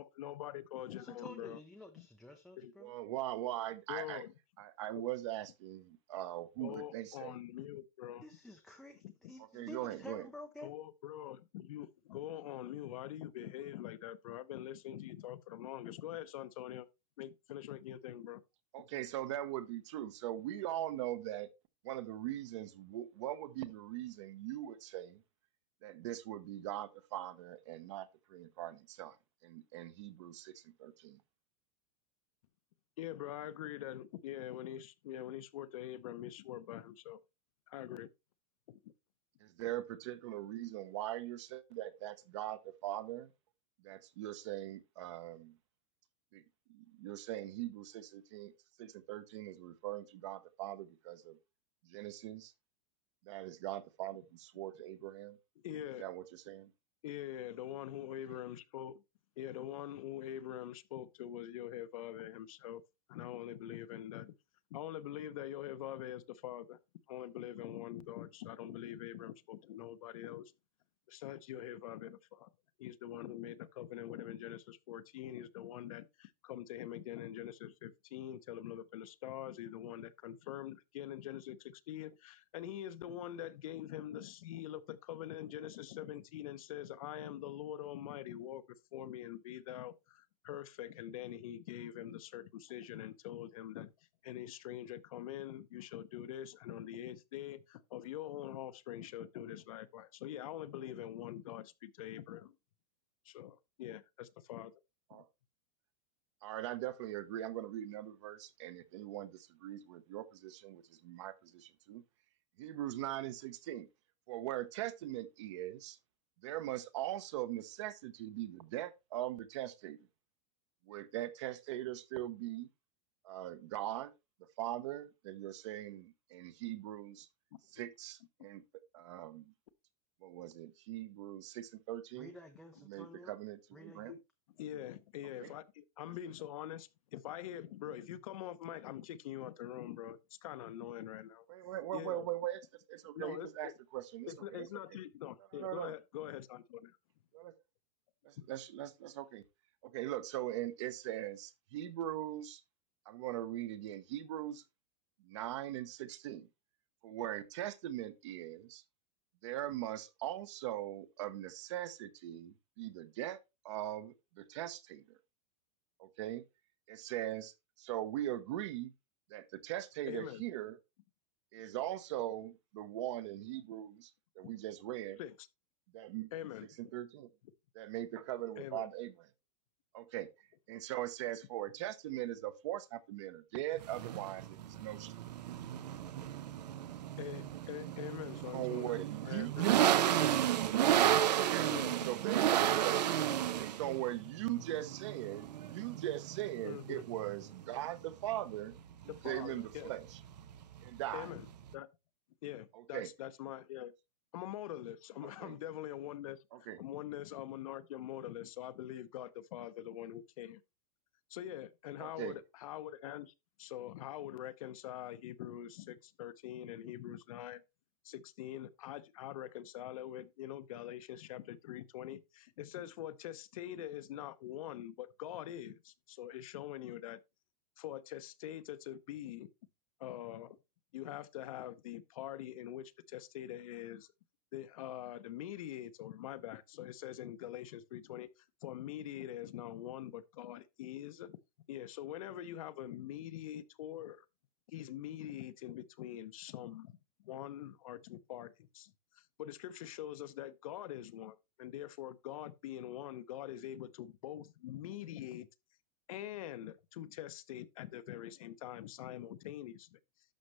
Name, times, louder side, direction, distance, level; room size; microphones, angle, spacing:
voice 1, 0.0-1.6 2.0-2.1 2.6-2.7 3.9-4.3 6.6-8.2 9.0-9.1 10.6-16.9 17.2-18.4 33.0-37.2 37.7-38.1 38.7-38.9 55.6-56.0 57.0-59.0 59.4-62.8 63.1-64.4 64.7-66.8 67.1-70.5 71.1-72.5 72.8-93.9 94.2-102.5 103.2-104.7 105.1-105.2 127.5-127.6 134.1-134.2 134.6-141.5 141.9-142.3 143.1-143.7 144.3-147.0 170.1-170.4 174.4-174.6 175.2-175.5 176.3-176.7 178.6-178.9 187.2-189.7 191.7-191.9 196.6-197.0 199.1-199.9 201.1-201.5 201.7-201.9 202.4-203.9 204.3-210.6 211.3-217.6 218.0-227.2 227.8-229.5 230.0-230.6 230.9-234.1 234.5-238.3 238.6-241.4 241.7-244.2 244.7-247.0 247.2-255.5 256.1-260.0, left 12 dB, 60° left, 0.8 m, -44 dB
voice 2, 1.0-2.9 8.2-10.7 132.2-133.3 133.7-134.1, left 1 dB, ahead, 0.4 m, -51 dB
voice 3, 2.8-4.2 4.6-7.4 9.4-10.3 18.7-21.5 21.8-25.2 25.8-29.2 29.4-31.2 39.4-43.3 43.8-45.6 46.3-46.4 46.7-48.5 48.8-51.4 51.8-52.5 53.2-55.4 56.0-56.7 58.3-58.4 105.1-105.3 106.4-112.0 112.6-113.9 114.3-116.0 116.4-120.0 120.9-122.7 123.2-124.1 124.6-127.3 127.7-128.6 128.9-129.5 130.2-132.3 132.8-134.1 135.4-135.5 141.5-142.6 142.9-144.7 145.5-145.9 147.3-147.5 148.2-149.4 149.8-152.6 153.1-154.6 155.2-156.5 157.0-158.8 159.4-163.4 163.6-165.2 166.0-166.4 166.9-168.9 169.3-170.8 171.5-174.1 174.4-175.2 175.9-176.3 176.8-177.3 177.7-179.1 179.9-180.3 180.7-185.1 188.5-190.0 191.3-191.7 192.1-193.0 193.6-198.8 199.0-200.2 200.8-201.3 202.7-203.1 205.4-205.6 206.5-206.8 212.0-212.3, right 14 dB, 45° right, 0.8 m, -41 dB
Ford GT Engine, 183.8-201.7, right 11 dB, 85° right, 0.9 m, -33 dB
11.5 x 6.5 x 3.1 m
supercardioid pair, 175°, 20 cm